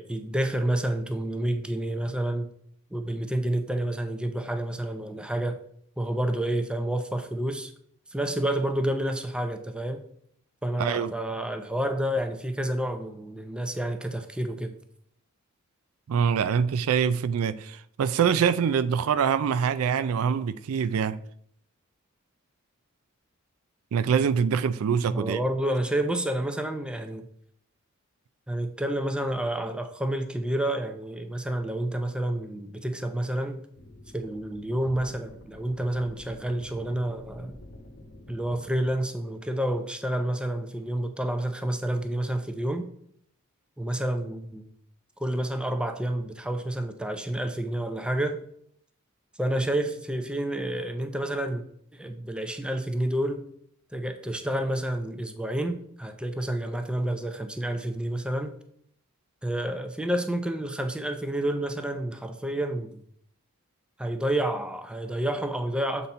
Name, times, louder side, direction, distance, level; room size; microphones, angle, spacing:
voice 1, 0.0-2.5 2.9-5.6 6.0-7.7 8.1-10.0 10.6-14.7 25.1-27.3 28.5-33.6 34.1-37.6 38.3-42.9 43.8-44.7 45.2-48.4 49.4-51.6 51.9-53.4 53.9-58.5 59.4-63.0 64.0-66.1, right 1 dB, 5° right, 0.5 m, -29 dB
voice 2, 10.8-11.1 16.1-21.2 23.9-25.4, right 7 dB, 70° right, 0.3 m, -24 dB
sound 1, 33.7-39.0, left 1 dB, 55° left, 1.0 m, -47 dB
7.0 x 4.1 x 4.2 m
head